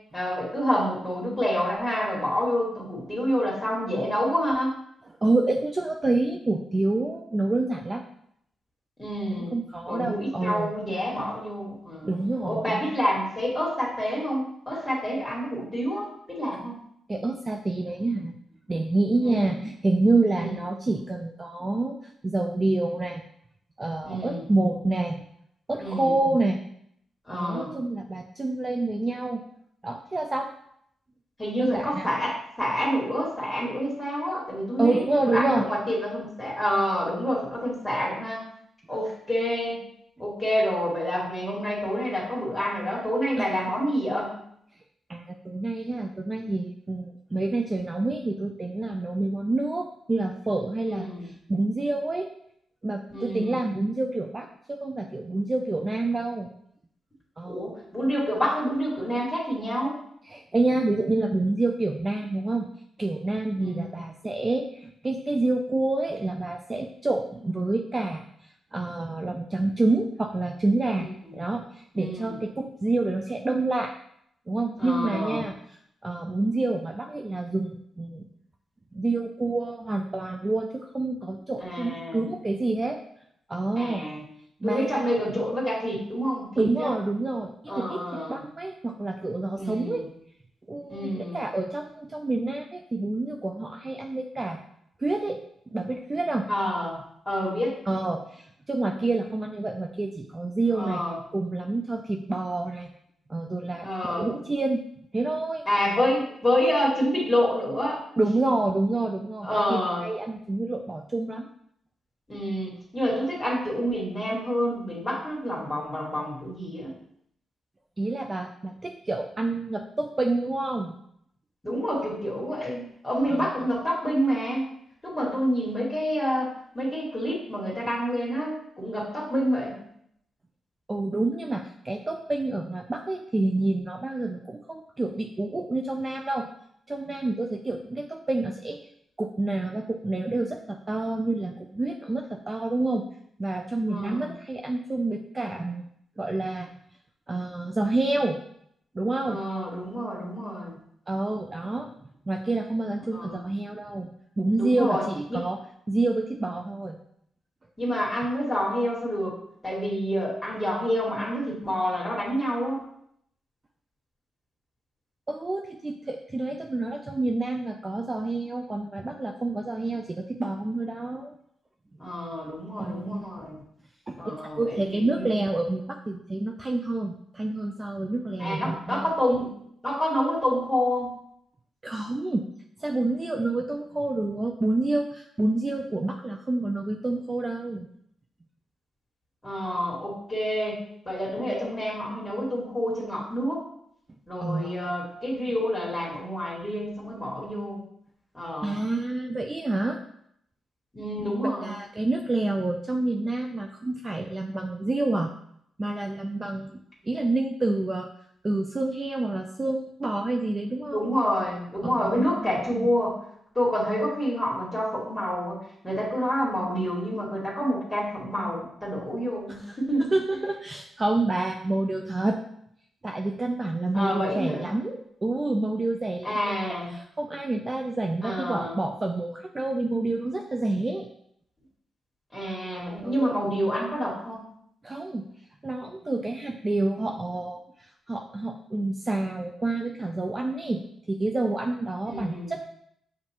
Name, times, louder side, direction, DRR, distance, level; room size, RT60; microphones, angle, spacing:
voice 1, 0.1-4.7 9.0-9.5 9.9-12.1 12.4-16.8 19.2-19.5 20.4-20.6 24.0-24.4 25.8-26.1 27.3-27.7 31.4-38.4 38.9-39.8 40.2-44.3 50.9-51.3 53.1-53.6 57.5-60.0 63.6-63.9 71.3-71.4 71.9-72.4 74.8-75.4 81.6-82.3 83.8-84.2 84.6-86.9 87.7-88.4 89.6-90.1 90.9-91.4 96.5-97.8 100.8-101.2 103.8-104.3 105.7-108.0 108.3-108.6 109.4-110.0 112.3-116.9 121.6-124.7 125.0-129.8 143.9-144.3 149.2-150.8 153.1-153.4 154.6-155.0 155.3-155.4 157.8-159.3 159.6-162.8 172.0-173.5 174.2-175.3 178.4-179.5 179.8-181.1 189.4-193.6 194.3-197.8 198.3-198.7 200.9-201.7 210.9-213.1 213.6-215.6 215.8-220.1 223.9-224.7 226.2-226.9 228.2-228.7 232.3-234.5 242.0-242.5, equal, 10° left, -5 dB, 1.9 m, -28 dB
voice 2, 5.2-8.0 9.3-10.7 12.0-12.8 17.1-18.3 18.7-22.0 22.2-23.2 23.8-25.2 25.7-26.6 27.3-29.4 29.8-30.5 31.6-32.1 34.8-35.6 43.4-43.5 45.1-52.3 52.8-56.5 57.4-57.7 60.3-62.7 63.0-68.2 68.7-73.9 74.5-78.2 78.9-83.0 83.5-84.0 84.6-85.1 86.6-90.0 90.7-94.6 95.0-95.4 95.7-96.5 97.9-101.0 101.3-102.9 103.3-104.8 105.1-105.7 106.0-106.1 108.2-109.6 110.0-111.5 118.0-120.9 123.3-123.5 130.9-136.5 136.9-138.8 139.2-143.0 143.4-145.8 146.2-146.7 147.3-148.4 148.9-149.4 151.1-151.9 152.3-154.1 154.4-155.6 155.9-157.0 165.3-171.3 172.8-173.2 174.1-179.0 181.8-182.4 182.8-187.9 194.4-194.8 198.6-200.0 201.4-205.3 205.8-206.8 207.1-208.1 208.4-211.0 211.8-212.9 219.5-219.6 220.1-222.4 223.0-231.1 233.0-233.4 234.8-235.3 235.6-237.6 238.1-242.6, right 2 dB, 25° right, 3 dB, 0.3 m, -28 dB
7.1 x 2.7 x 2.8 m, 0.70 s
cardioid pair, 95°, 0 cm